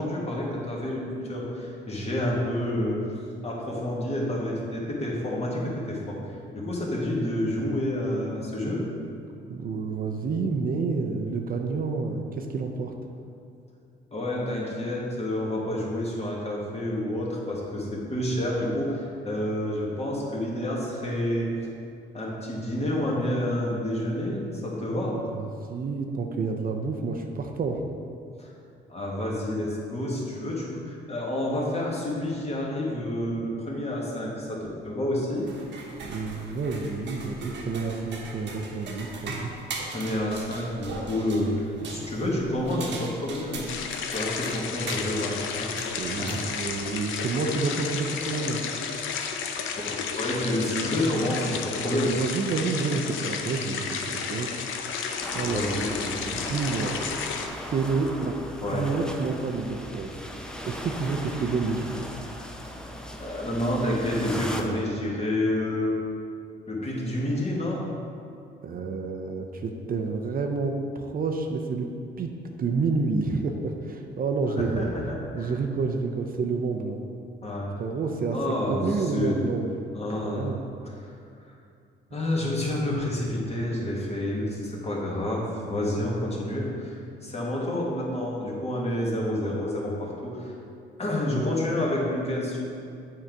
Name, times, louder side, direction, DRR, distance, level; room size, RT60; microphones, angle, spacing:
voice 1, 0.0-3.0 3.4-6.2 6.5-8.8 14.1-21.5 22.1-25.2 28.4-28.5 28.9-35.5 39.9-43.7 44.0-45.7 46.2-46.5 49.8-52.1 55.3-56.5 58.6-58.9 63.2-66.0 66.7-67.8 74.6-75.5 77.4-77.7 78.3-79.4 79.9-80.5 80.8-80.9 82.1-90.5 91.0-92.6, left 1 dB, 30° left, -4 dB, 1.6 m, -29 dB
voice 2, 9.5-12.9 25.3-27.8 36.1-39.5 45.9-48.6 51.9-54.5 55.3-55.6 56.2-57.0 57.7-58.4 58.7-60.2 60.7-62.0 68.6-71.9 72.2-72.3 72.6-74.9 75.3-77.0 77.8-78.4 78.7-79.7 80.2-80.6 85.6-85.8, right 4 dB, 45° right, 3 dB, 0.6 m, -29 dB
Dog is walking up the stairs, 35.4-47.0, right 3 dB, 65° right, 1.1 m, -39 dB
sound 1, 43.7-57.5, left 6 dB, 80° left, 0.6 m, -32 dB
sound 2, 55.2-64.6, equal, 5° left, 0.6 m, -38 dB
7.4 x 3.8 x 4.6 m, 2.5 s
cardioid pair, 90°, 20 cm